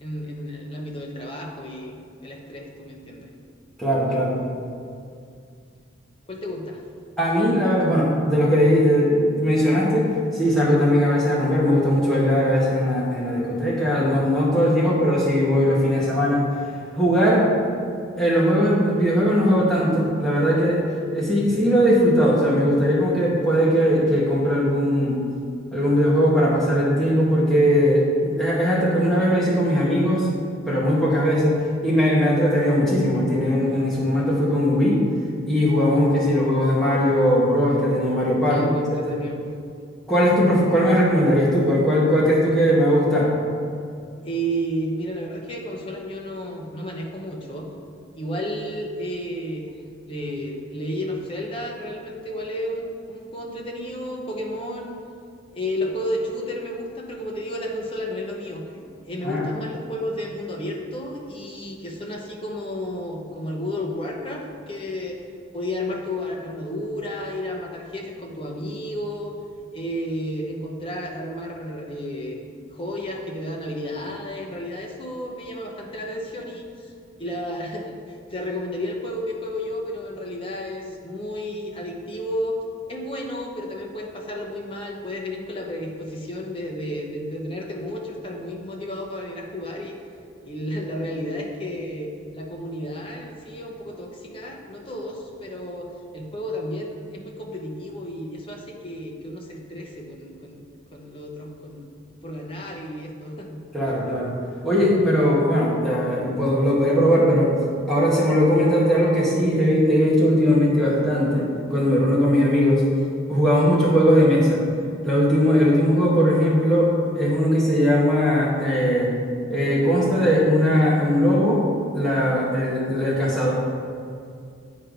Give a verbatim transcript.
en, en el ámbito del trabajo y el estrés, tú me entiendes. Claro, claro. ¿Cuál te gusta? A mí, la- bueno, de lo que de- mencionaste, sí, salgo también a veces a romper, me gusta mucho bailar a veces en la, en la discoteca, no, no todo el tiempo, pero sí voy los fines de semana. Jugar, eh, los juegos, videojuegos no juego tanto, la verdad que eh, sí, sí lo he disfrutado, o sea, me gustaría como que puede que, que compre algún, algún videojuego para pasar el tiempo, porque es, es atra- una vez lo hice con mis amigos, pero muy pocas veces, y me, me ha entretenido muchísimo. Tiene, en, en su momento fue con Wii y jugamos que si los juegos de Mario Bros. Que tenía Mario Sí, muy Party. entretenido. ¿Cuál es tu, pref- cuál me recomendarías tú? ¿Cuál, cuál, cuál crees tú que me va a gustar? Y mira, la verdad es que de consolas yo no, no manejo mucho. Igual eh, eh, Legend of Zelda realmente igual es un, un juego entretenido, Pokémon. Eh, los juegos de shooter me gustan, pero como te digo, la consola no es lo mío. Eh, me gustan Ah, más los juegos de mundo abierto y que son así como, como el World of Warcraft, que podías armar tu armadura, ir a matar jefes con tus amigos, eh, encontrar, armar eh, joyas que te dan habilidades. En realidad eso me llama bastante la atención y, y la, te recomendaría el juego que juego yo, pero en realidad es muy adictivo. Es bueno, pero también puedes pasarlo muy mal, puedes venir con la predisposición de, de, de entretenerte mucho, estar muy motivado para venir a jugar y, y la, la realidad es que la comunidad en sí es un poco tóxica, no todos, pero el juego también es muy competitivo y eso hace que, que uno se estrese con, con, con los otros, con, por ganar y esto. claro, claro. Oye, pero bueno, ya puedo- lo voy a probar, pero ahora se me olvidó comentarte algo que sí he, he hecho últimamente bastante cuando me reúno con mis amigos. Jugamos muchos juegos de mesa. La último, el último juego, por ejemplo, es uno que se llama, eh, eh, consta de una, un lobo, la, el, el cazador.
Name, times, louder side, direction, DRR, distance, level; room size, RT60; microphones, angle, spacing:
voice 1, 0.0-3.3 4.1-4.2 6.3-6.8 14.6-15.0 38.5-39.4 44.2-47.7 48.1-49.7 50.1-54.9 55.5-65.2 65.5-69.3 69.7-72.4 72.7-76.9 77.2-82.6 82.9-90.0 90.4-101.8 102.2-103.9, equal, 25° left, 0 dB, 0.9 m, -32 dB
voice 2, 3.8-4.4 7.2-16.5 16.9-17.5 18.2-20.8 21.1-25.2 25.7-30.3 30.7-35.0 35.5-38.6 39.0-39.1 40.1-43.3 59.2-59.4 103.7-104.3 104.6-107.5 107.9-112.8 113.3-114.6 115.0-119.1 119.5-121.6 121.9-123.5, equal, ahead, -7 dB, 1.6 m, -19 dB
8.5 x 4.5 x 5.1 m, 2.3 s
head